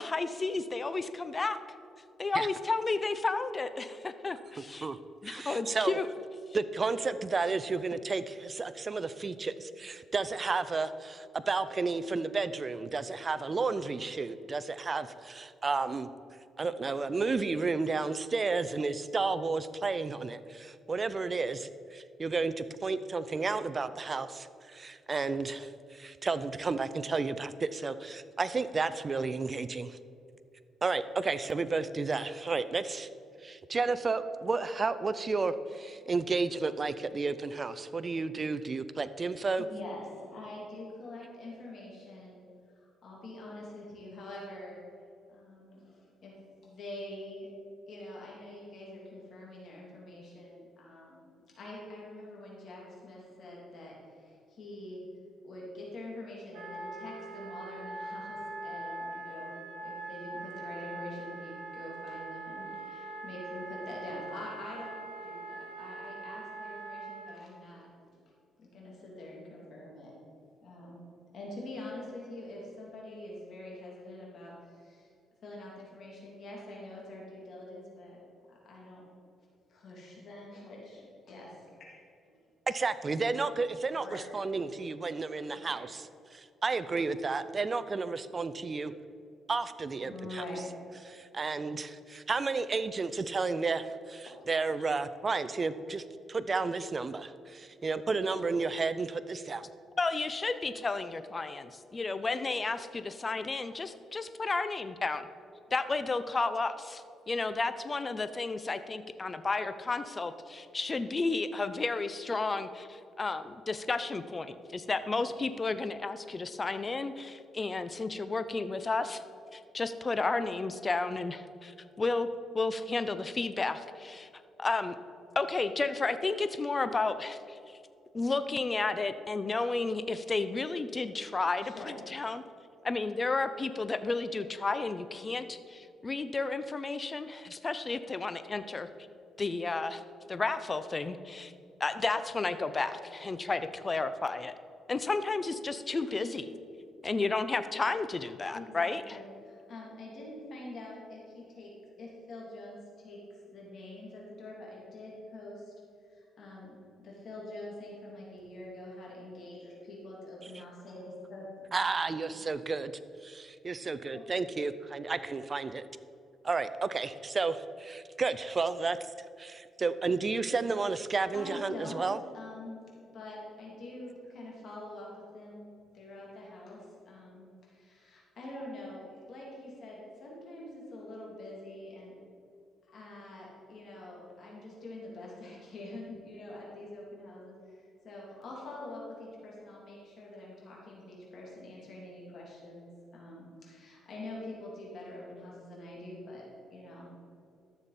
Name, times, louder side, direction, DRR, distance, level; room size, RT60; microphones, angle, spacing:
voice 1, 0.0-1.6 2.2-4.9 5.2-6.1 100.0-105.3 105.7-119.2 119.5-122.3 122.5-124.3 124.6-125.0 125.4-127.8 128.1-132.4 132.8-138.9 139.4-140.0 140.3-141.5 141.8-144.5 144.9-146.5 147.0-149.2, left 3 dB, 30° left, 11 dB, 0.5 m, -32 dB
voice 2, 5.2-6.0 6.5-16.1 16.6-30.0 30.8-33.1 33.4-39.7 82.7-86.0 86.3-88.9 89.5-90.4 91.1-96.0 96.3-99.7 161.7-162.9 163.2-165.8 166.4-169.0 169.4-172.2, right 4 dB, 35° right, 13 dB, 0.4 m, -32 dB
voice 3, 39.3-42.4 42.7-44.8 45.3-46.3 46.6-47.5 47.9-51.3 51.5-55.0 55.4-65.0 65.2-67.9 68.6-70.1 70.6-71.0 71.3-75.1 75.4-78.2 78.5-79.0 79.7-81.7 83.9-84.2 85.5-85.8 90.0-90.6 131.6-132.0 145.9-146.3 148.5-151.7 152.0-153.2 153.5-155.7 156.0-161.7 162.3-162.4 164.1-164.2 171.3-172.0 172.3-172.8 173.1-182.1 182.9-196.4 196.7-197.1, left 1 dB, 60° left, -4 dB, 2.8 m, -45 dB
Wind instrument woodwind instrument, 56.5-67.3, right 2 dB, 70° right, 1.8 m, -42 dB
13.0 x 7.1 x 4.2 m, 2.5 s
cardioid pair, 90°, 0 cm